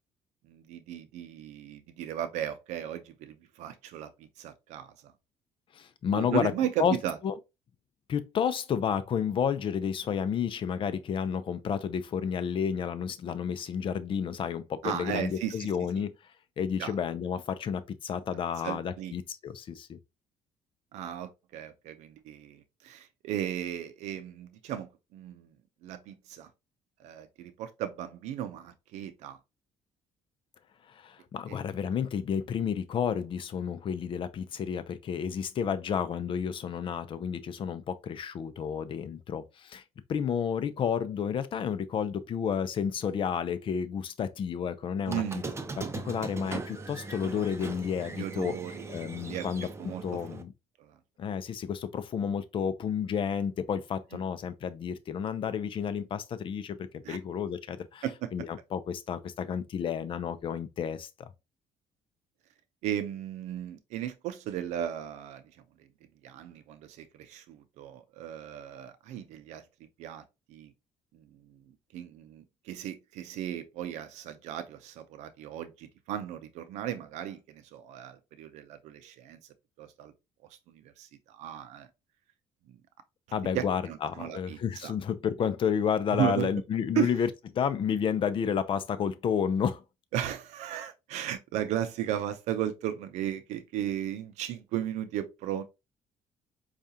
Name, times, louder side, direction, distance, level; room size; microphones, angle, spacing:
voice 1, 0.5-4.9 6.1-7.2 14.8-15.7 16.8-16.9 18.6-19.2 20.9-25.5 25.8-26.5 27.0-29.4 31.5-31.6 45.1-45.4 48.1-49.5 49.8-50.2 50.8-51.0 54.1-54.2 57.0-57.2 58.0-58.5 62.8-65.4 66.2-69.6 70.0-70.2 70.5-70.7 71.1-71.6 71.9-79.4 79.8-80.1 80.7-81.9 83.5-84.9 86.1-86.6 87.0-87.1 90.1-95.6, right 11 dB, 80° right, 0.6 m, -35 dB
voice 2, 5.8-6.5 6.8-7.0 7.2-7.4 8.1-16.1 16.6-20.0 31.0-39.8 40.1-45.4 45.8-48.5 48.9-49.7 50.0-50.5 51.2-58.0 58.3-61.1 83.3-87.3 87.5-89.8, left 7 dB, 50° left, 0.6 m, -31 dB
Squeak, 45.0-50.4, right 3 dB, 25° right, 0.7 m, -39 dB
4.7 x 2.4 x 2.7 m
cardioid pair, 95°, 12 cm